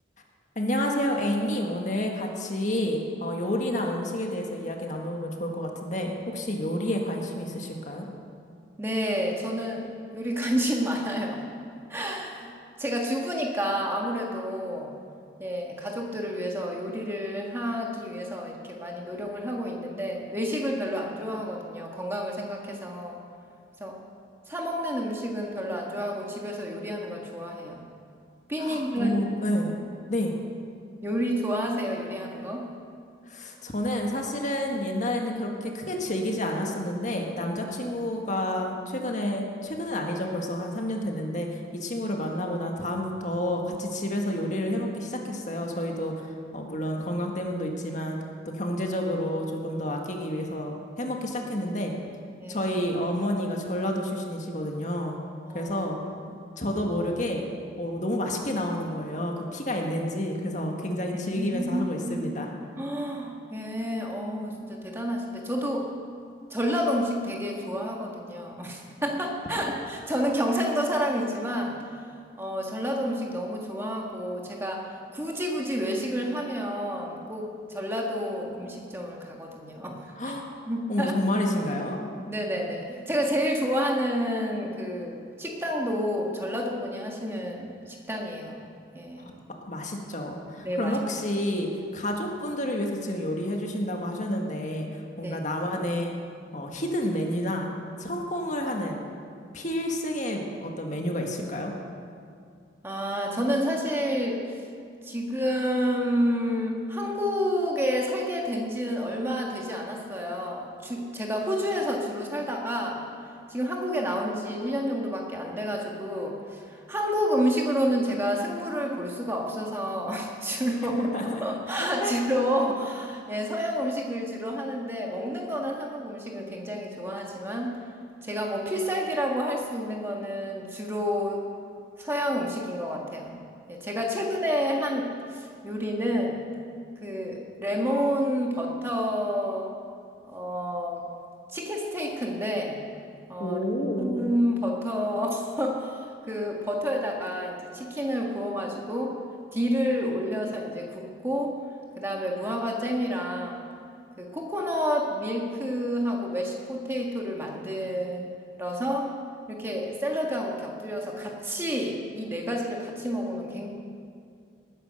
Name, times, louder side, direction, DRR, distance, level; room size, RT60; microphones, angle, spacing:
voice 1, 0.5-8.1 28.6-29.7 30.1-30.3 33.3-46.3 46.5-48.2 48.5-51.9 52.5-55.2 55.5-56.0 56.6-57.5 57.8-62.5 69.5-69.6 80.2-80.5 80.9-82.0 89.7-96.1 96.5-97.7 98.0-99.0 99.5-101.7 121.0-121.4 121.8-122.1 143.4-144.3, left 1 dB, 40° left, 1 dB, 1.6 m, -29 dB
voice 2, 8.8-11.4 11.9-12.5 12.8-14.9 15.4-23.2 23.8-24.0 24.5-27.9 28.5-29.2 31.0-32.7 52.4-52.6 55.5-55.7 61.3-62.3 62.8-65.9 66.5-71.8 72.4-80.3 80.7-81.1 82.2-89.3 90.6-91.0 95.2-95.4 102.8-104.4 105.0-113.0 113.5-127.8 128.2-131.5 132.0-133.4 133.7-136.4 137.0-139.7 140.2-141.0 141.5-142.8 143.3-143.6 144.0-149.2 149.5-151.5 152.0-153.6 154.2-158.3 158.6-159.1 159.5-163.7, equal, 15° right, 0 dB, 1.6 m, -29 dB
19.5 x 9.9 x 6.5 m, 2.4 s
head